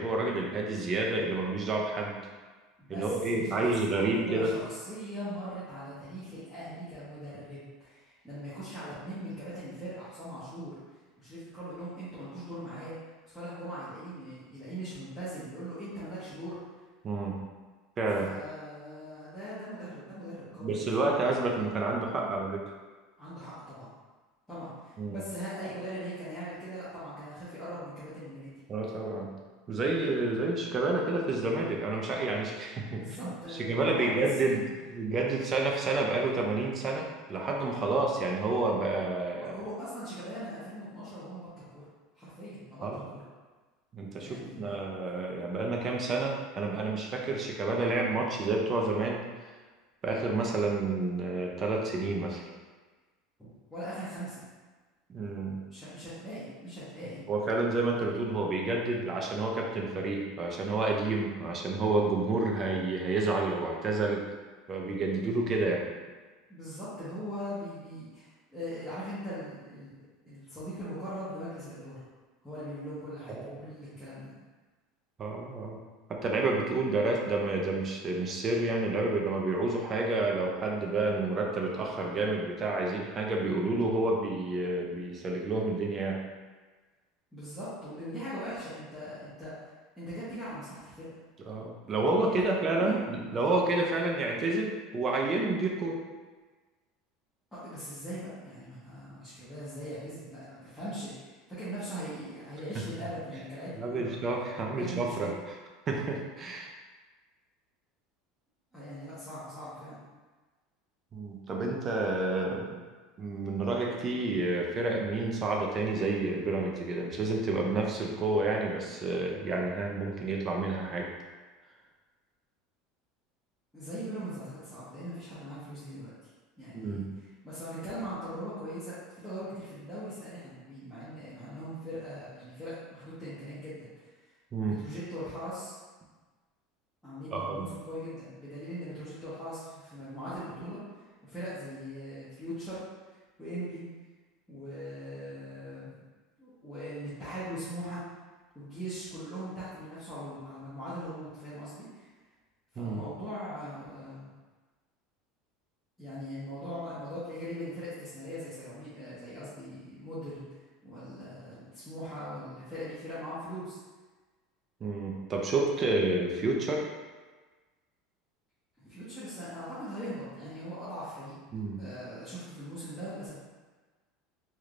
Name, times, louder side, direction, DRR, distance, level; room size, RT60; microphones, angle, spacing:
voice 1, 0.0-2.2 2.9-4.5 17.0-17.4 18.0-18.3 20.6-22.6 25.0-25.2 28.7-29.3 29.7-39.5 42.8-43.1 43.9-49.2 50.0-52.4 55.1-55.6 57.3-64.2 64.7-65.8 73.3-73.6 75.2-75.8 76.1-86.2 91.5-96.0 102.7-102.8 103.7-105.3 105.9-106.7 111.1-112.8 113.2-121.1 126.7-127.1 134.5-134.8 137.3-137.7 152.8-153.0 164.8-166.8 171.5-171.8, right 2 dB, 25° right, 0 dB, 0.4 m, -30 dB
voice 2, 2.8-3.8 4.1-10.8 11.2-13.0 13.2-16.6 18.2-21.0 23.2-23.9 24.5-28.5 32.9-34.7 39.4-41.8 42.1-43.2 44.2-44.7 53.4-54.4 55.7-57.2 66.5-70.0 70.3-72.0 72.4-74.3 87.3-89.5 90.0-91.1 92.2-92.3 92.6-92.9 97.5-104.1 104.5-105.3 108.7-110.0 123.7-126.1 126.6-127.0 127.4-133.9 134.7-135.7 137.0-140.8 141.2-142.8 143.4-143.8 144.5-146.0 146.4-148.0 148.5-152.1 152.7-154.3 156.0-160.5 160.8-163.8 168.8-171.4 171.8-173.4, equal, 5° left, -14 dB, 0.8 m, -40 dB
3.2 x 3.1 x 2.4 m, 1.3 s
cardioid pair, 170°, 0 cm